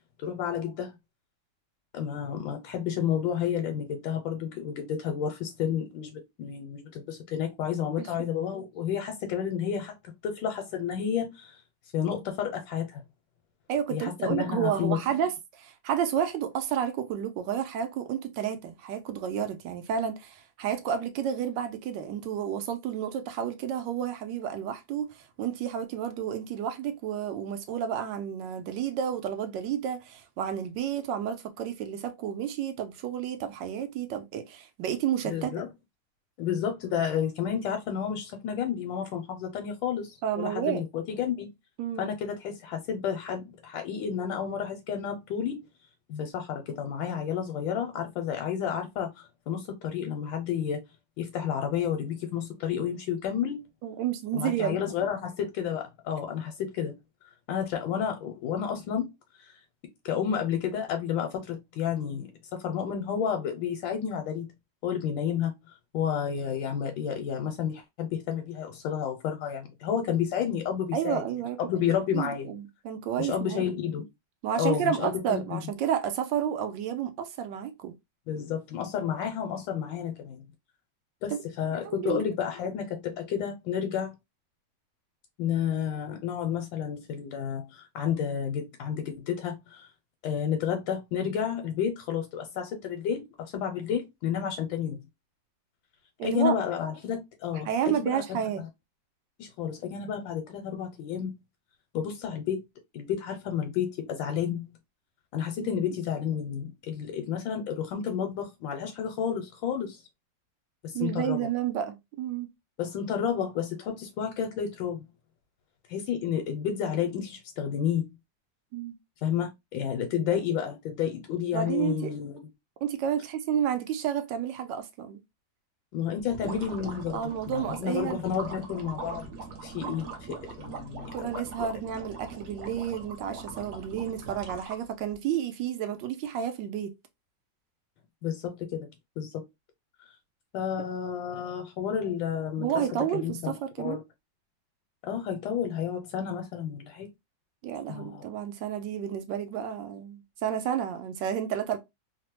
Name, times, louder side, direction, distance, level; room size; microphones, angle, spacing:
voice 1, 0.2-0.9 1.9-9.9 10.2-11.6 11.9-13.0 13.9-15.0 35.2-35.7 36.4-41.5 42.0-45.6 46.1-50.8 51.2-53.6 54.3-56.9 57.5-59.1 59.4-59.5 60.0-64.5 64.8-65.5 65.9-71.2 71.7-72.5 73.2-74.1 74.6-75.6 78.3-80.4 81.2-84.2 85.4-89.9 90.2-95.0 96.2-98.4 99.4-101.3 101.9-102.6 102.9-104.7 105.3-110.0 110.8-111.5 112.8-115.0 115.9-118.2 119.2-122.5 125.9-127.2 127.5-129.3 129.6-131.1 131.6-131.7 138.2-138.9 139.2-139.4 140.5-144.0 145.0-147.1 147.9-148.2, left 8 dB, 85° left, 1.3 m, -31 dB
voice 2, 13.7-35.5 40.2-40.8 41.8-42.1 53.8-54.8 70.9-71.6 72.1-73.6 74.4-77.9 81.3-81.4 81.9-82.2 96.2-96.6 97.7-98.6 105.6-105.8 110.9-112.5 118.7-119.0 121.5-122.1 122.8-125.2 126.5-126.6 127.1-128.2 129.8-130.0 131.1-136.9 140.8-140.9 142.6-144.0 147.6-151.8, right 9 dB, 80° right, 1.2 m, -31 dB
sound 1, 126.2-135.1, right 4 dB, 60° right, 0.8 m, -41 dB
3.3 x 2.1 x 2.9 m
omnidirectional pair, 2.0 m